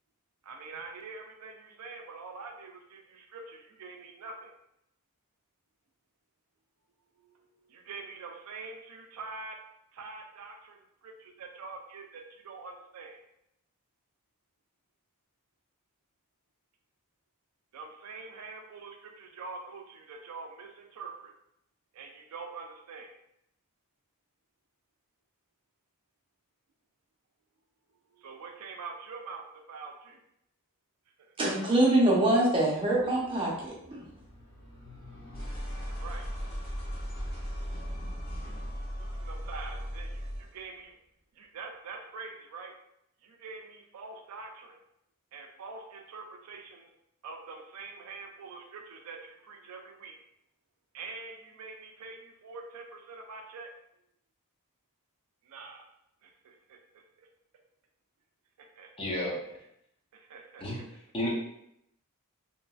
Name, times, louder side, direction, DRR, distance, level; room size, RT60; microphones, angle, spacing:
voice 1, 0.5-1.5 1.8-2.7 3.3-3.4 3.8-4.3 7.9-9.6 10.0-10.6 11.0-11.1 11.4-13.2 17.7-18.9 19.2-20.7 21.0-21.1 22.0-23.1 28.2-29.4 29.7-29.9 36.0-36.2 39.2-40.1 40.5-40.9 41.4-42.7 43.4-44.7 45.3-46.8 47.2-49.2 49.5-50.1 50.9-52.2 52.4-53.7 55.5-55.8 58.8-58.9 60.3-60.6, right 4 dB, 80° right, 3 dB, 0.4 m, -44 dB
voice 2, 31.4-34.0, right 1 dB, 25° right, -4 dB, 0.7 m, -24 dB
sound 1, 32.7-40.6, equal, 45° left, 1.1 m, -38 dB
voice 3, 59.0-59.4 60.6-60.8 61.1-61.3, left 1 dB, 25° left, -4 dB, 0.6 m, -31 dB
2.9 x 2.4 x 2.3 m, 0.78 s
head